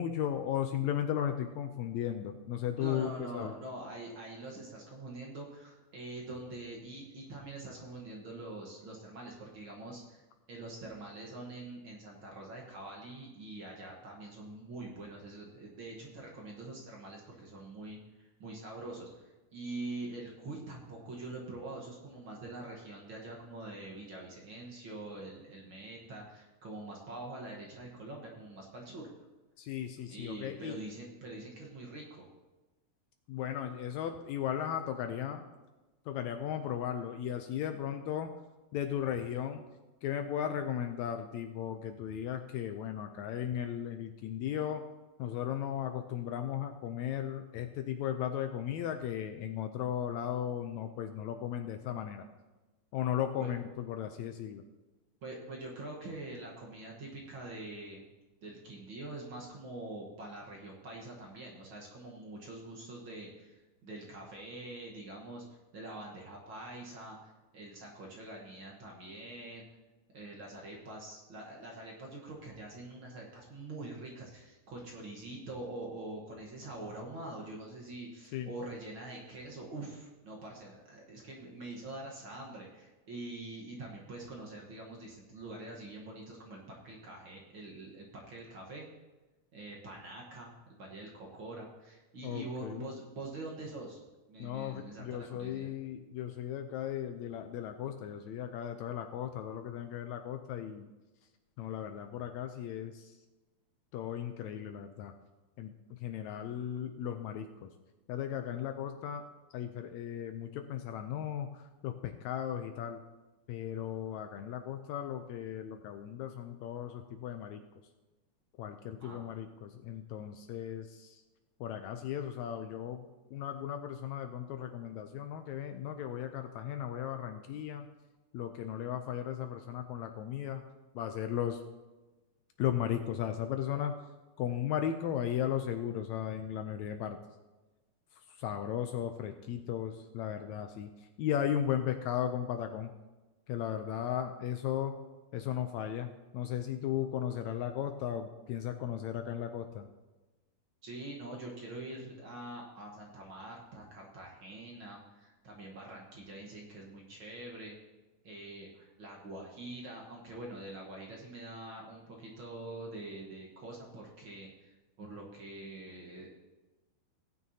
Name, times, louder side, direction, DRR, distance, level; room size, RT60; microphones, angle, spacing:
voice 1, 0.0-3.5 29.6-30.7 33.3-35.5 36.1-38.3 38.7-39.6 40.0-44.8 45.2-52.2 52.9-54.6 78.3-78.5 92.2-92.9 94.4-100.9 101.6-103.1 103.9-105.1 105.6-107.7 108.1-109.2 109.5-111.5 111.8-113.0 113.5-117.6 118.6-121.2 121.6-123.1 123.3-127.8 128.3-130.6 131.0-131.6 132.6-133.9 134.4-137.2 138.4-140.9 141.2-142.9 143.5-145.0 145.3-149.9, left 10 dB, 80° left, 7 dB, 1.7 m, -36 dB
voice 2, 2.8-29.1 30.1-32.2 53.4-53.5 55.2-58.0 58.4-63.5 63.8-69.6 70.1-88.8 89.5-94.0 94.3-95.7 119.0-119.3 150.8-157.8 158.2-166.3, right 2 dB, 50° right, -2 dB, 1.6 m, -45 dB
17.5 x 9.2 x 2.8 m, 1.2 s
omnidirectional pair, 3.6 m